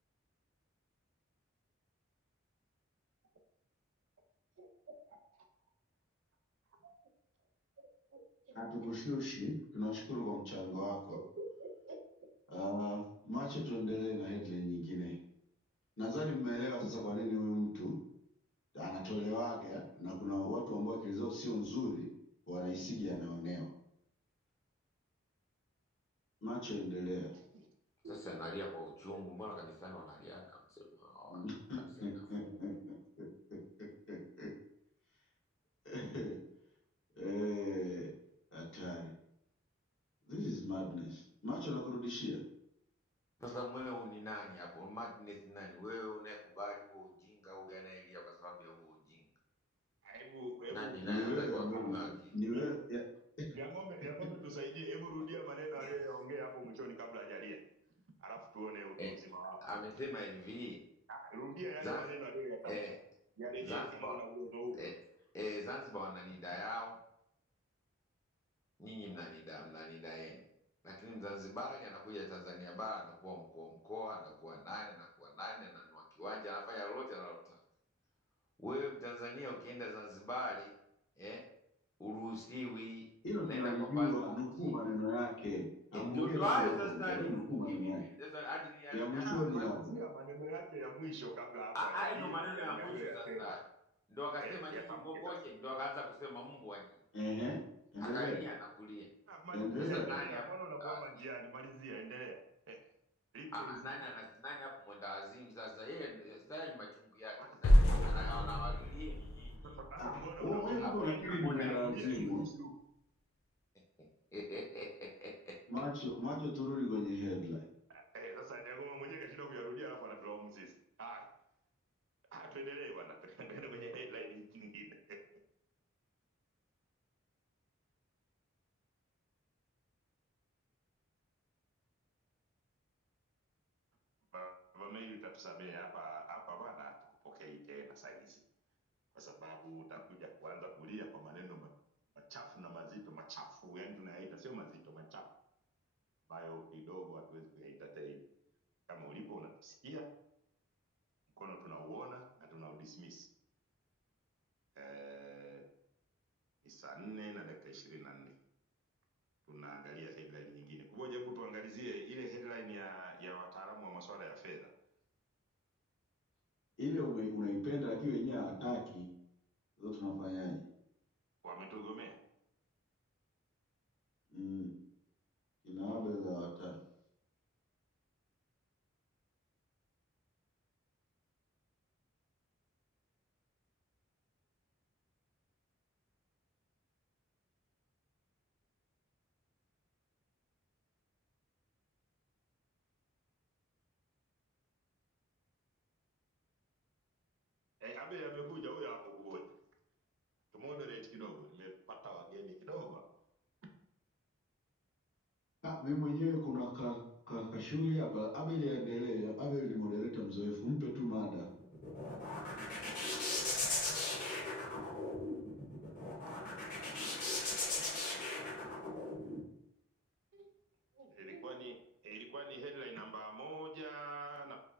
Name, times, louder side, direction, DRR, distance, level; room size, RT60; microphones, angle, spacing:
voice 1, 7.8-8.5 11.1-12.0 27.5-27.7 28.0-28.4 50.0-51.4 51.7-51.9 52.5-52.8 53.5-57.6 58.2-59.7 61.1-62.8 63.4-64.8 89.2-93.6 94.4-95.0 99.3-102.4 102.7-102.8 103.3-103.9 107.4-107.5 107.9-108.0 109.6-112.7 117.9-121.3 122.3-125.2 134.3-138.4 139.1-141.7 142.3-145.2 146.3-148.2 148.9-150.1 151.4-153.3 154.8-155.6 156.6-158.3 159.5-164.7 171.4-172.2 197.8-199.5 200.5-203.0 220.3-220.5 220.9-221.8 222.0-224.6, right 2 dB, 65° right, 4 dB, 0.5 m, -46 dB
voice 2, 8.5-11.2 12.5-15.2 16.0-18.0 18.7-22.1 22.5-23.7 26.4-27.3 31.3-33.3 34.1-34.5 35.8-36.4 37.2-38.1 38.5-39.1 40.3-42.4 51.0-53.0 53.4-53.5 83.2-85.7 85.9-88.0 88.9-89.8 97.1-97.6 97.9-98.4 99.5-100.2 110.0-112.4 115.7-117.6 166.8-169.1 169.8-170.6 174.3-174.8 175.6-176.8 205.6-207.0 207.3-211.5, left 1 dB, 60° left, -5 dB, 1.1 m, -38 dB
voice 3, 28.1-31.4 31.7-32.1 32.4-32.6 43.4-49.2 50.7-52.1 55.8-55.9 59.0-59.1 59.6-60.8 61.8-62.1 62.6-62.9 63.6-64.1 64.8-64.9 65.3-67.0 68.8-70.4 70.8-77.6 78.6-80.7 81.2-81.4 82.0-83.0 83.4-84.1 85.9-89.3 89.6-89.7 91.7-93.6 94.1-96.9 98.0-99.1 99.8-100.4 100.8-101.3 103.5-107.3 107.6-109.7 110.8-112.2 114.3-115.5, left 1 dB, 15° left, -3 dB, 0.4 m, -43 dB
Rumbling Elevator, 107.6-110.6, equal, 80° left, 0.4 m, -30 dB
sound 1, 211.5-219.4, left 2 dB, 40° left, 0.8 m, -39 dB
3.2 x 2.5 x 2.5 m, 0.75 s
head